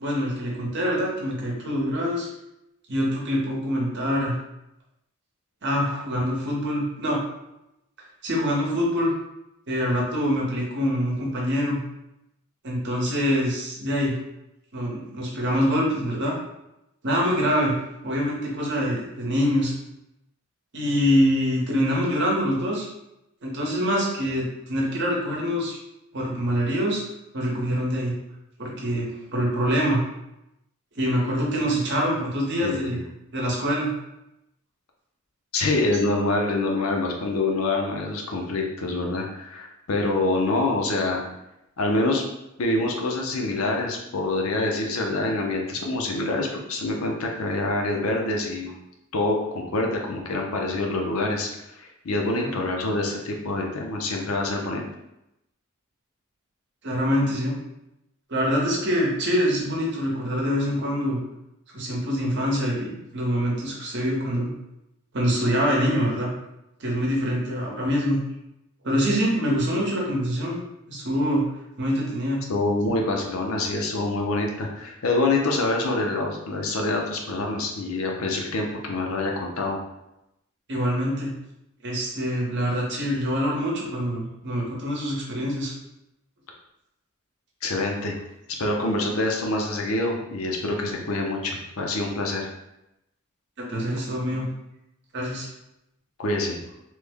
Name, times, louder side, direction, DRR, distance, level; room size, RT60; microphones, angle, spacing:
voice 1, 0.0-2.3 2.9-4.4 5.6-7.2 8.2-9.1 9.7-11.8 12.6-14.2 14.7-16.4 17.0-17.8 18.0-19.7 20.7-22.9 23.4-25.8 26.1-27.0 27.3-28.1 28.6-30.0 30.9-33.0 33.3-33.9 52.3-52.5 56.8-57.6 58.3-61.2 61.7-62.9 63.1-64.5 65.1-66.3 66.8-68.2 68.8-70.6 70.9-71.5 71.8-72.5 80.7-81.4 81.8-85.7 93.6-94.5 95.1-95.5, equal, 55° right, -3 dB, 0.9 m, -25 dB
voice 2, 32.6-33.0 35.5-41.2 41.8-42.2 42.6-48.7 49.1-51.5 51.8-54.8 72.5-79.8 87.6-88.1 88.6-92.5 96.2-96.5, left 2 dB, 85° left, 1 dB, 0.6 m, -26 dB
3.1 x 2.1 x 3.4 m, 0.88 s
head